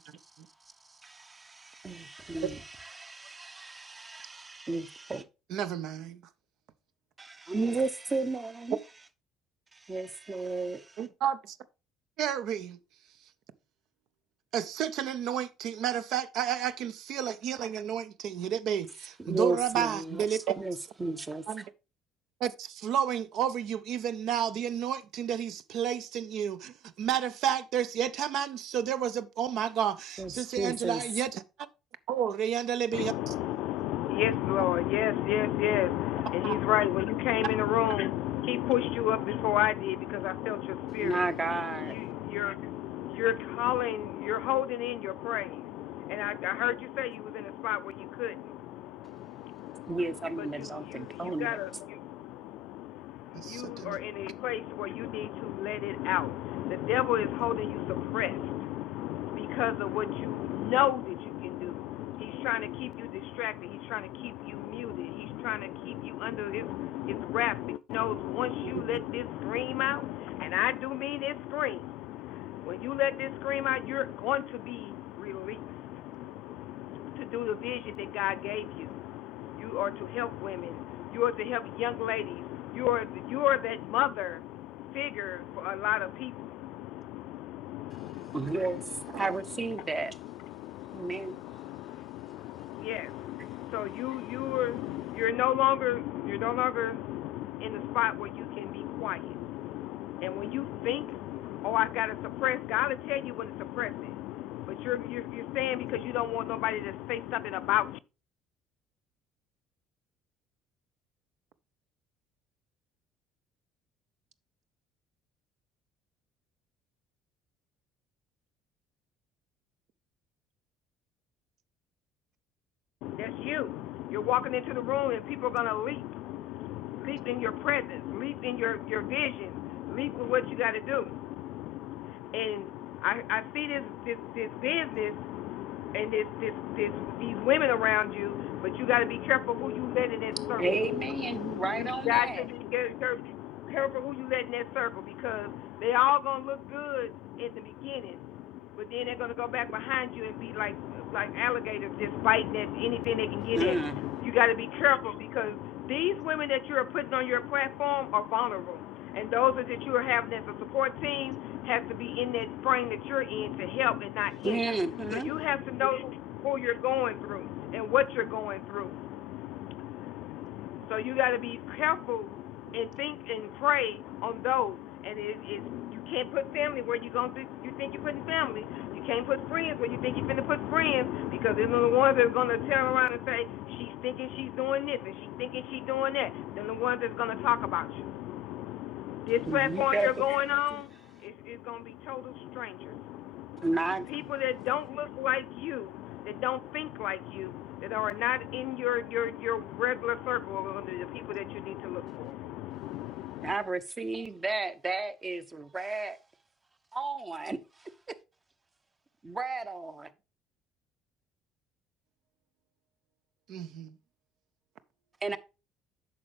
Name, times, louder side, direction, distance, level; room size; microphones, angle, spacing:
voice 1, 1.0-5.2 7.2-8.8 9.7-11.0 19.2-21.5 30.2-31.0 41.0-41.9 49.9-51.6 88.3-90.2 90.9-91.6 140.6-142.4 153.6-154.0 164.4-165.3 189.5-190.1 190.7-190.8 193.6-194.3 203.4-206.2 206.9-207.9 209.2-210.1 215.2-215.4, right 3 dB, 25° right, 0.7 m, -33 dB
voice 2, 5.5-6.2 11.0-11.6 12.2-12.8 14.5-20.6 21.5-21.7 22.4-31.4 32.1-33.3 36.4-36.5 53.3-54.0 68.6-69.0 89.1-89.3 172.7-172.8 213.5-214.0 215.3-215.4, right 9 dB, 60° right, 0.5 m, -31 dB
voice 3, 32.9-108.0 123.0-203.5, left 14 dB, 65° left, 0.3 m, -31 dB
8.6 x 5.8 x 3.4 m
hypercardioid pair, 55°, 0 cm